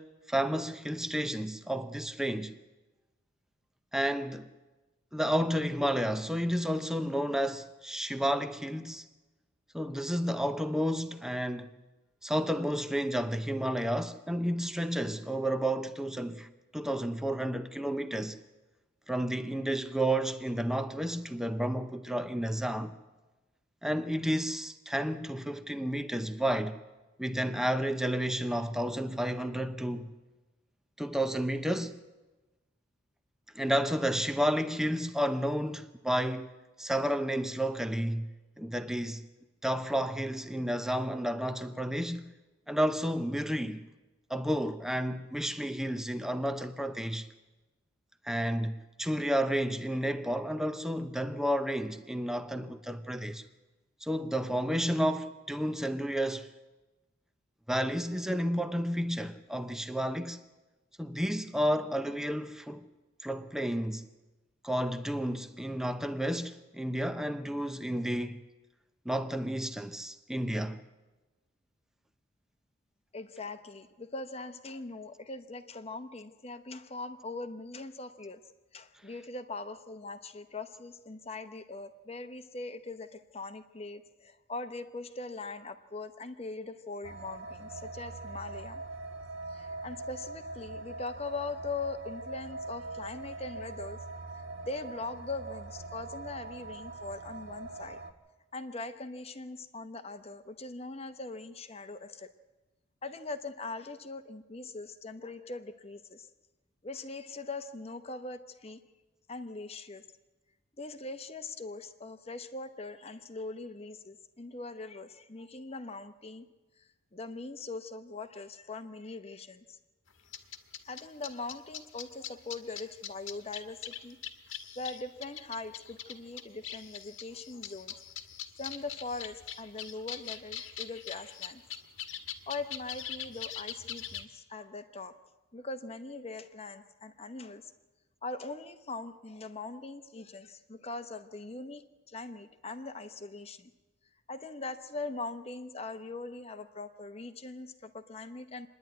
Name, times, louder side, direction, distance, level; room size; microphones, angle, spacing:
voice 1, 0.0-2.6 3.9-4.5 5.1-9.1 9.7-11.7 12.2-18.4 19.1-22.9 23.8-26.8 27.2-30.1 31.0-32.0 33.5-36.5 36.8-38.3 38.6-39.2 39.6-42.3 42.7-43.9 44.3-47.3 48.2-53.4 54.0-56.5 57.7-60.4 61.0-62.9 63.2-64.0 64.6-68.4 69.0-70.8, equal, 5° right, 0.7 m, -31 dB
voice 2, 73.1-78.4 78.7-88.8 89.5-94.0 94.6-98.0 98.5-102.3 103.0-106.3 106.8-108.8 109.3-110.0 110.8-116.5 117.1-119.6 120.8-124.2 124.8-127.9 128.6-131.6 132.5-135.1 135.5-137.6 138.2-143.7 144.3-148.7, left 3 dB, 30° left, 0.8 m, -41 dB
sound 1, 87.0-98.1, right 2 dB, 70° right, 1.6 m, -42 dB
sound 2, 120.3-134.3, left 10 dB, 85° left, 1.5 m, -41 dB
26.0 x 11.0 x 9.2 m
head